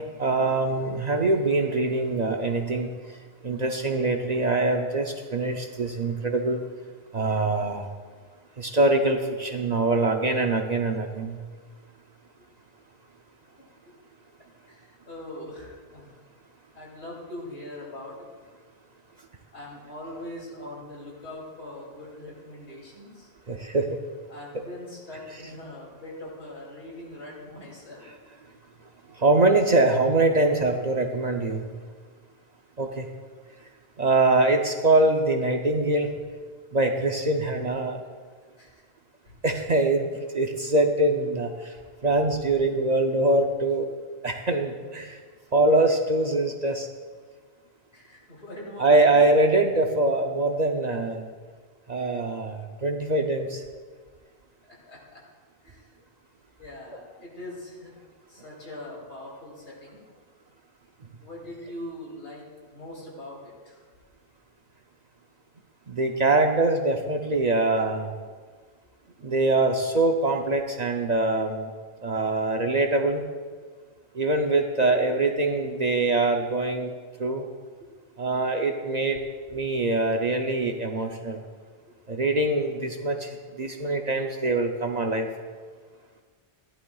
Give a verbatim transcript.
Um, have you been reading uh, anything interesting lately? I have just finished this incredible uh, historical fiction novel again and again and again. Oh, I'd love to hear about it. I'm always on the lookout for good recommendations. I've been stuck in a bit of a reading rut myself. How many cha- how many times have to recommend you? Okay. Uh, it's called The Nightingale by Christine Hanna. it, it's set in uh, France during World War Two and follows two sisters. When I, was I this? read it for more than uh, uh, twenty-five times. Yeah, it is such a powerful setting. What did you like most about it? The characters definitely uh, they are so complex and uh, uh, relatable, even with uh, everything they are going through. Uh, it made me uh, really emotional. Reading this much, this many times, they will come alive.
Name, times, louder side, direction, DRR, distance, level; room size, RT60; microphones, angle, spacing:
voice 1, 0.2-2.9 3.4-6.6 7.1-7.9 8.6-11.4 23.5-23.8 29.2-31.6 32.8-33.1 34.0-36.1 36.7-38.0 39.4-40.1 40.3-41.5 42.0-43.9 44.2-45.2 45.5-46.9 48.8-51.3 51.9-53.6 65.9-68.1 69.2-71.6 72.0-73.2 74.2-76.9 77.2-77.5 78.2-79.2 79.5-81.4 82.1-85.3, right 2 dB, 45° right, 3 dB, 0.6 m, -23 dB
voice 2, 14.7-16.1 16.7-18.3 19.5-23.3 24.3-28.1 30.6-30.7 38.6-38.8 39.2-39.3 47.9-49.2 54.6-55.2 55.6-55.8 56.6-57.9 58.3-60.0 61.2-62.4 62.7-63.8 69.0-69.1 74.7-75.0 80.7-80.8 81.9-82.0, left 1 dB, 85° left, -4 dB, 3.1 m, -41 dB
14.5 x 11.0 x 2.3 m, 1.5 s
omnidirectional pair, 1.2 m